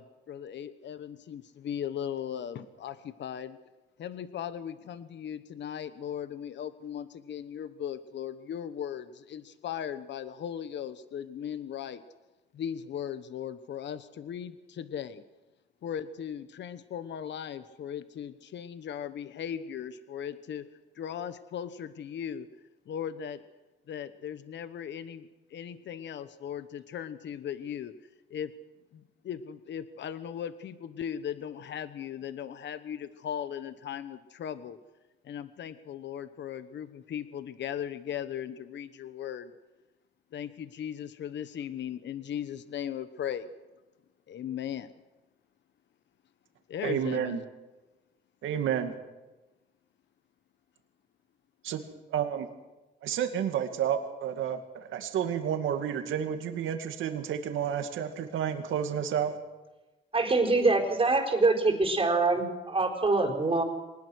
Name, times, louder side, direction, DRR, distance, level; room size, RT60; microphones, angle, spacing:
voice 1, 0.0-3.6 4.0-12.0 12.5-15.2 15.8-20.6 20.9-22.5 22.9-23.4 23.9-27.9 28.3-28.5 28.9-34.8 35.2-39.5 40.3-43.5 44.3-44.9 46.7-47.4, left 9 dB, 65° left, 12 dB, 1.1 m, -38 dB
voice 2, 46.8-47.4 48.4-48.9 51.6-51.9 52.1-52.5 53.0-59.4, right 9 dB, 80° right, 6 dB, 2.3 m, -30 dB
voice 3, 60.1-63.6, right 3 dB, 30° right, 2 dB, 4.6 m, -24 dB
24.5 x 19.5 x 6.4 m, 1.1 s
cardioid pair, 90°, 20 cm